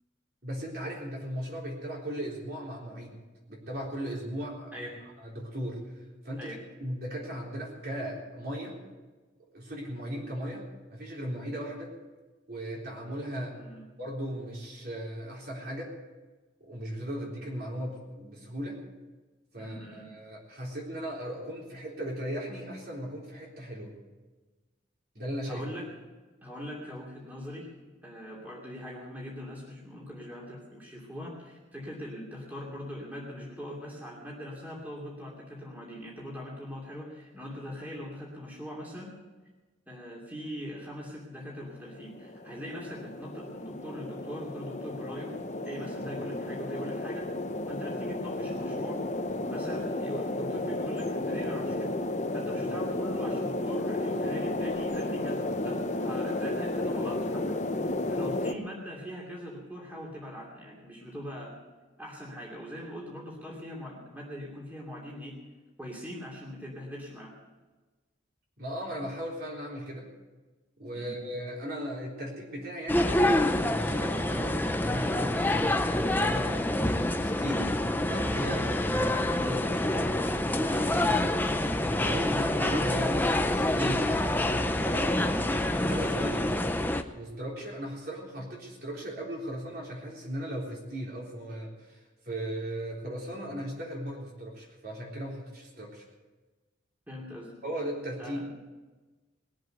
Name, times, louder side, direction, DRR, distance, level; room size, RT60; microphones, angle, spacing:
voice 1, 0.4-3.2 3.5-4.9 5.2-8.8 9.5-11.9 12.5-13.6 14.0-16.0 16.6-18.8 19.5-23.9 25.2-25.6 68.6-70.1 70.8-76.7 77.2-77.7 78.0-80.2 80.5-81.0 81.9-84.2 84.5-85.2 85.7-86.5 87.1-96.1 97.6-98.4, equal, 50° right, -2 dB, 3.8 m, -37 dB
voice 2, 13.5-13.9 19.6-20.1 25.5-25.9 26.4-27.7 28.0-39.1 39.9-47.3 47.7-49.0 49.5-52.0 52.3-57.6 57.8-61.5 62.0-65.4 65.8-67.3 70.9-71.1 80.9-81.1 84.0-84.3 97.1-97.5 98.2-98.4, equal, 10° right, -3 dB, 2.7 m, -41 dB
sound 1, 41.8-58.5, left 2 dB, 35° left, 0.9 m, -32 dB
sound 2, 72.9-87.0, left 1 dB, 10° left, 0.6 m, -27 dB
20.5 x 7.8 x 8.0 m, 1.2 s
head